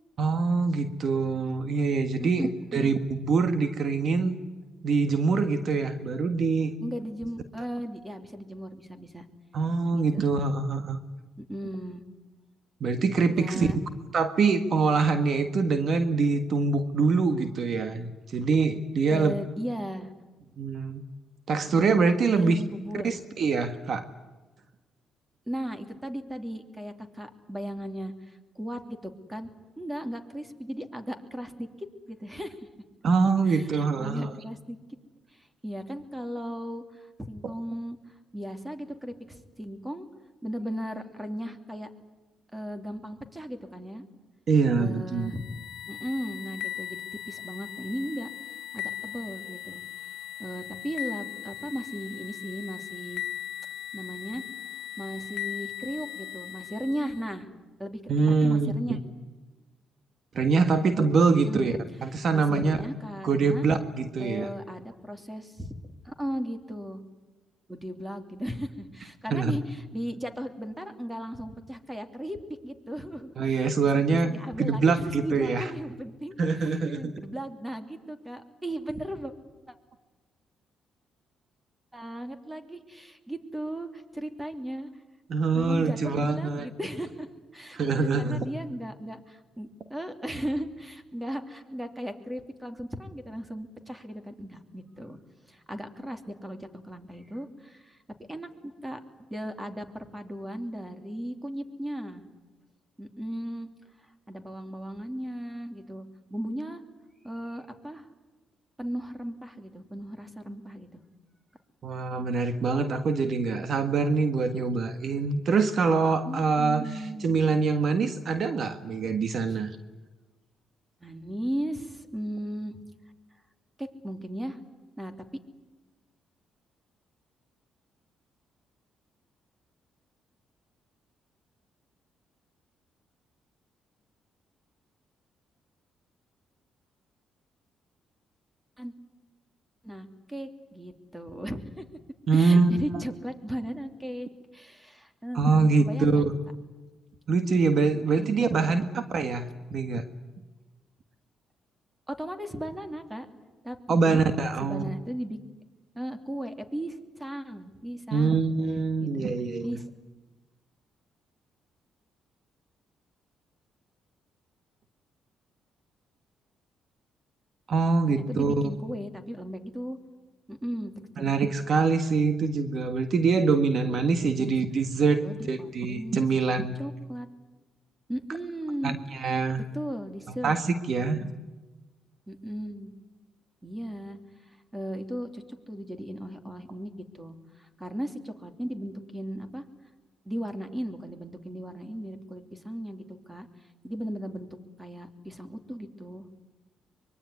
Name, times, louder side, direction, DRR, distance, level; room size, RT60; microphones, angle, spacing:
voice 1, 0.2-4.4 4.8-6.7 9.5-11.0 12.8-13.7 14.1-19.3 20.6-21.0 21.5-22.6 23.0-24.0 33.0-34.3 44.5-45.3 58.1-59.0 60.3-61.7 62.0-62.8 63.2-64.5 69.3-69.6 73.4-74.3 74.6-75.7 76.4-77.1 85.3-86.7 87.7-88.5 111.8-119.7 142.3-143.0 145.3-146.3 147.3-150.0 153.9-154.8 158.1-159.7 167.7-168.7 171.2-175.2 175.5-176.7 178.8-179.6 180.4-181.2, right 4 dB, 55° right, 9 dB, 1.6 m, -24 dB
voice 2, 2.2-3.0 6.8-9.3 9.9-10.3 11.4-12.0 13.3-13.8 19.1-20.1 21.7-22.0 22.2-23.2 25.5-29.5 29.8-31.7 32.1-32.7 33.5-33.7 34.0-34.8 35.3-38.0 38.3-40.1 40.4-41.9 42.5-44.0 44.8-45.4 45.9-49.8 50.4-53.2 53.9-54.4 55.0-57.5 57.8-58.0 58.4-59.0 60.7-60.9 61.3-61.8 62.1-63.7 64.2-65.7 66.0-67.0 67.7-73.6 73.9-79.3 79.7-79.8 81.9-84.9 85.5-87.3 87.5-95.2 95.5-98.0 98.3-99.0 99.3-102.2 103.0-103.7 104.0-106.8 107.2-108.1 108.8-111.0 116.2-117.2 121.0-122.8 123.8-124.6 125.0-125.1 138.8-138.9 139.8-141.8 142.3-146.2 148.2-148.3 148.6-149.0 152.1-153.3 153.6-154.2 154.6-155.4 155.9-158.5 159.0-159.3 159.6-159.8 168.1-170.0 170.5-170.9 171.2-171.3 174.4-174.5 175.0-177.3 178.1-179.0 179.6-180.6 181.0-181.4 182.3-182.9 183.6-184.2 184.5-189.6 190.2-193.5 193.8-194.5 194.8-196.2, equal, 10° right, 8 dB, 3.0 m, -36 dB
sound 1, 45.2-57.3, left 12 dB, 75° left, 1.5 m, -38 dB
24.0 x 23.0 x 9.6 m, 1.2 s
cardioid pair, 90°, 0 cm